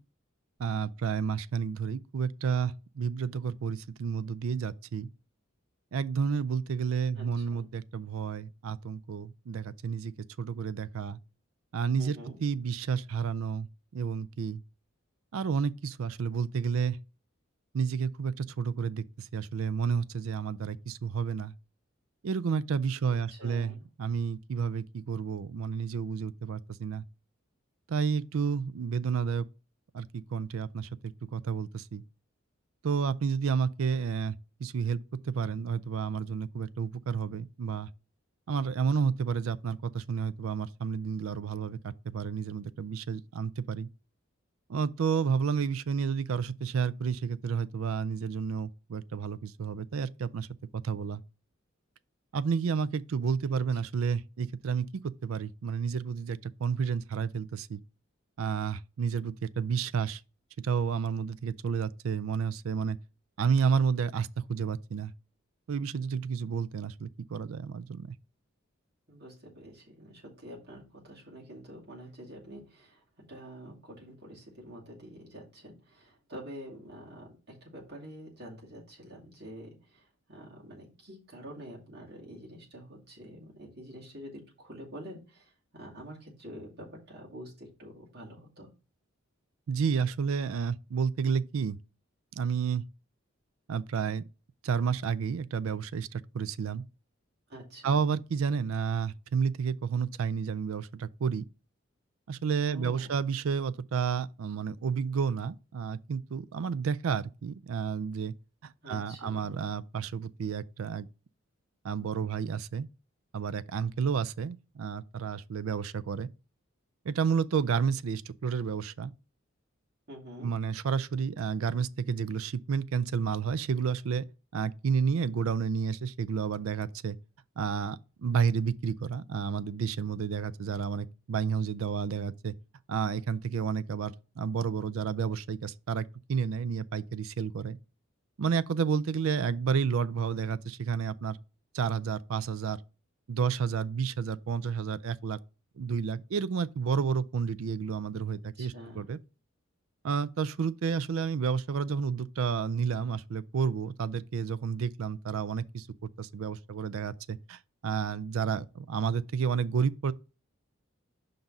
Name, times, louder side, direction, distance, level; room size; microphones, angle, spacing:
voice 1, 0.6-5.1 5.9-11.2 11.7-13.7 13.9-14.6 15.3-17.0 17.7-21.5 22.2-27.0 27.9-29.5 29.9-32.0 32.8-34.3 34.6-35.0 35.2-37.9 38.5-43.9 44.7-50.5 50.7-51.2 52.3-57.8 58.4-60.2 60.6-63.0 63.4-65.1 65.7-68.2 89.7-91.8 92.3-92.8 93.7-94.2 94.6-96.8 97.8-101.5 102.3-108.3 108.6-111.1 111.8-112.9 113.3-116.3 117.0-119.1 120.4-124.2 124.5-127.2 127.6-132.5 132.9-137.8 138.4-141.4 141.7-142.8 143.3-145.4 145.8-149.2 150.0-160.1, right 6 dB, 80° right, 0.4 m, -31 dB
voice 2, 12.0-12.4 23.3-23.8 53.5-53.7 69.1-88.7 97.5-98.0 102.7-103.2 108.8-109.5 120.1-120.5 148.5-149.1, equal, 50° right, 2.4 m, -47 dB
5.4 x 3.9 x 5.9 m
head